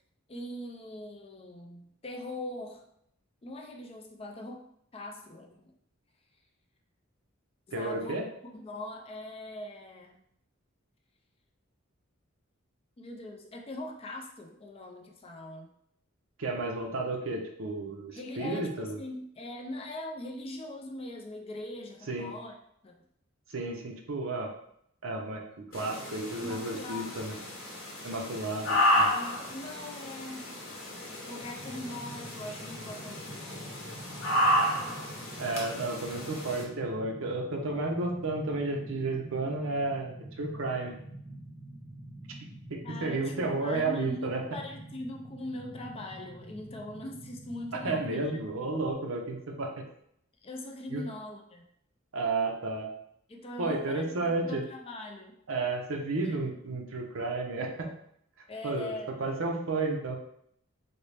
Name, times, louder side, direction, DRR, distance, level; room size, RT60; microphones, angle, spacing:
voice 1, 0.3-2.9 3.4-5.7 7.7-8.2 8.5-10.2 13.0-15.7 18.1-22.5 22.8-23.0 26.4-27.3 29.1-30.6 31.3-33.8 42.8-48.4 50.4-51.6 53.3-55.4 56.2-56.4 58.5-59.2, left 1 dB, 30° left, 2 dB, 0.4 m, -41 dB
voice 2, 7.7-8.2 16.4-19.0 22.1-22.3 23.5-24.5 25.0-27.4 28.0-29.1 35.4-40.1 40.4-40.9 42.7-44.4 47.7-49.7 50.9-51.0 52.1-52.9 53.6-54.6 55.5-57.9 58.6-58.9 59.2-60.2, right 3 dB, 70° right, 1 dB, 0.7 m, -32 dB
sound 1, 25.7-36.6, equal, 70° left, 1.0 m, -32 dB
sound 2, 31.4-48.9, right 1 dB, 10° left, 0.9 m, -47 dB
4.2 x 2.0 x 3.2 m, 0.71 s
head